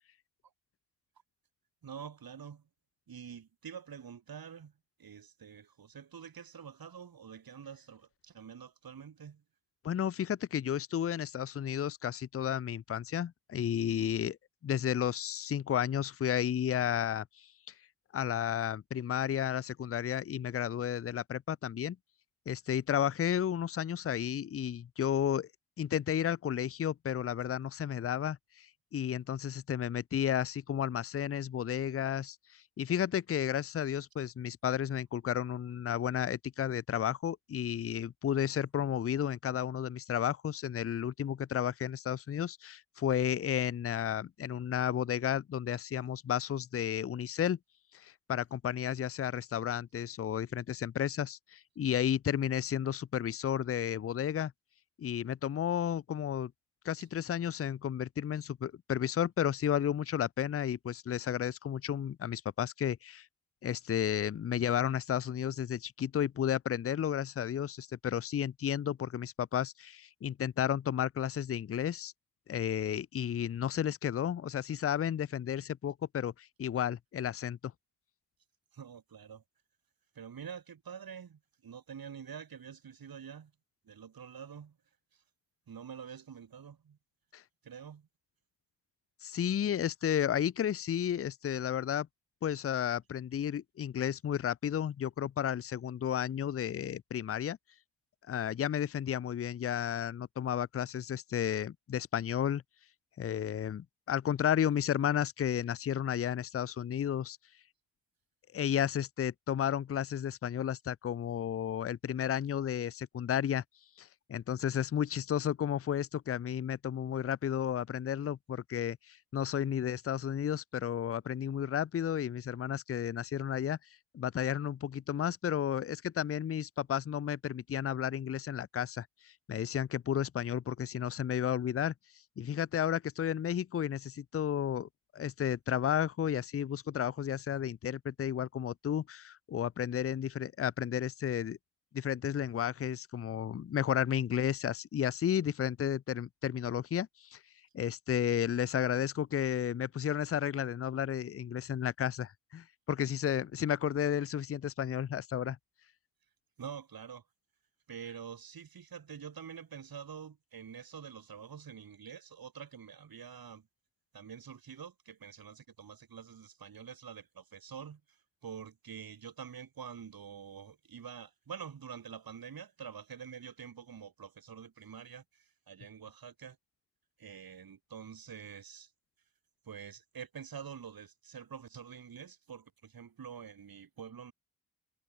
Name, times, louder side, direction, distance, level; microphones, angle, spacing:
voice 1, 1.8-2.6 3.1-4.7 5.0-9.4 78.7-79.4 80.1-83.5 83.9-84.8 85.7-87.0 87.6-88.1 156.6-157.2 157.9-163.7 164.1-168.2 168.4-176.6 177.2-178.9 179.6-184.3, right 7 dB, 60° right, 4.3 m, -47 dB
voice 2, 9.8-14.4 14.6-17.5 18.1-22.0 22.5-25.5 25.8-28.7 28.9-32.4 32.8-47.6 47.9-54.5 55.0-56.5 56.8-63.3 63.6-72.1 72.5-77.6 87.3-87.4 89.2-92.1 92.4-97.6 98.3-102.6 103.2-107.4 108.5-113.6 114.0-123.8 124.1-131.9 132.4-141.6 141.9-147.4 147.7-155.6, left 9 dB, 35° left, 0.6 m, -32 dB
hypercardioid pair, 40°, 41 cm